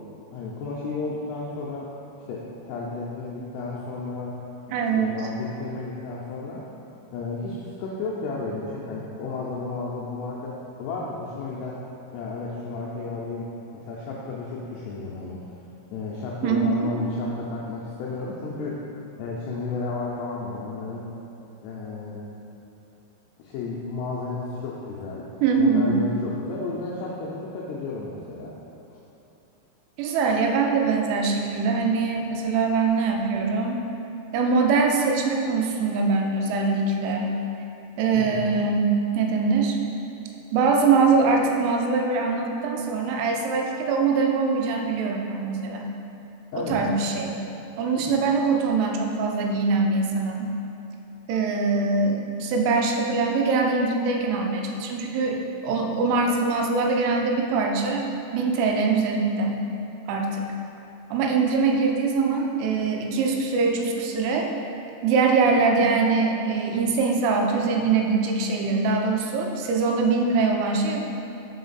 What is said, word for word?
Hani konu şey olduktan sonra işte tercihledikten sonra işte Evet. muhabbetledikten sonra e, hiçbir sıkıntı yok ya benim için. Hani o marka bu marka bu marka var mı? Hoşuma giden ya evet şu markayı alayım. Mesela şapkada çok düşündüm bunu. E, Hı şapkayı hı. normal bir şapka takmak istemiyorum. Çünkü e, şimdi yere marka var onların e, şey malzemesi çok güzel. Hı hı. Modelleri çok güzel. O yüzden şapkada dikkat ediyorum mesela. Güzel ya, ben de benzer şekilde hani mesela ben ne yapıyorum? Ya model seçme konusunda ben özellikle eee ne denir? Bazı mağazalar artık mağazaları böyle anladıktan sonra Elsevier Kike'de o modelin olmayacağını biliyorum ben mesela. O tarz bir Evet. şey. Onun dışında ben de kotondan çok fazla giyinen bir insanım. Ee, işte Bershka falan da genelde indirimdeyken almaya çalışıyorum. Çünkü o, o mağaza, mağazalarda genelde bir parça bin T L'nin üzerinde artık. Ama indirime girdiği zaman e, iki yüz küsüre, üç yüz küsüre diğer yerlerde yani e, inse inse altı yüze inebilecek şeyleri, daha doğrusu sezonda bin liraya olan şey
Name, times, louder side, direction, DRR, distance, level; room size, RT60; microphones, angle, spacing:
voice 1, 0.3-1.9 2.3-4.4 4.8-6.7 7.1-11.8 12.1-13.5 13.7-15.4 15.9-18.8 19.2-21.1 21.6-22.2 23.4-25.3 25.6-28.5 28.9-29.0 38.1-38.5 46.5-46.9, left 3 dB, 90° left, -5 dB, 2.4 m, -33 dB
voice 2, 4.7-5.2 16.4-16.9 25.4-26.0 30.0-33.8 34.3-37.4 38.0-39.8 40.5-45.9 46.5-47.4 47.8-50.5 51.3-58.1 58.3-59.6 60.1-60.5 61.1-64.5 65.0-71.0, right 4 dB, 85° right, 2 dB, 3.0 m, -23 dB
5.8 x 5.1 x 4.0 m, 2.9 s
omnidirectional pair, 5.4 m